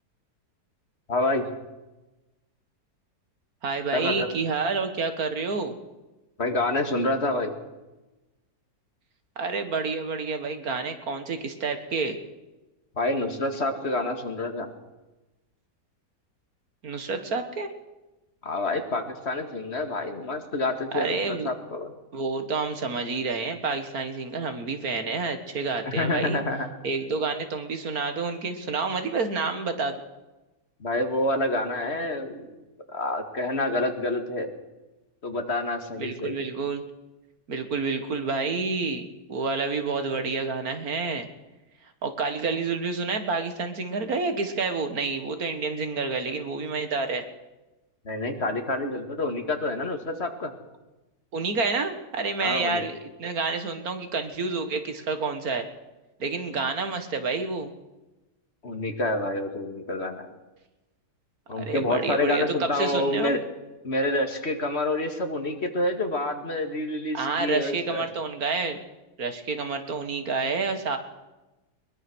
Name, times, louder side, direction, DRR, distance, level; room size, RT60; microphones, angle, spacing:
voice 1, 1.1-1.5 3.9-4.3 6.4-7.5 13.0-14.7 18.4-21.9 25.8-26.7 30.8-32.6 32.9-34.5 35.2-36.4 48.1-50.5 52.4-52.8 58.6-60.3 61.5-63.4 63.8-68.0, left 2 dB, 40° left, 5 dB, 2.4 m, -28 dB
voice 2, 3.6-5.8 9.4-12.2 16.8-17.7 20.9-21.5 22.1-26.4 26.8-30.0 36.0-36.8 37.5-41.3 42.0-47.2 51.3-55.7 56.2-57.7 61.6-63.4 67.1-68.8 69.2-71.0, right 4 dB, 60° right, 8 dB, 2.2 m, -29 dB
22.0 x 20.5 x 6.3 m, 1.1 s
omnidirectional pair, 1.7 m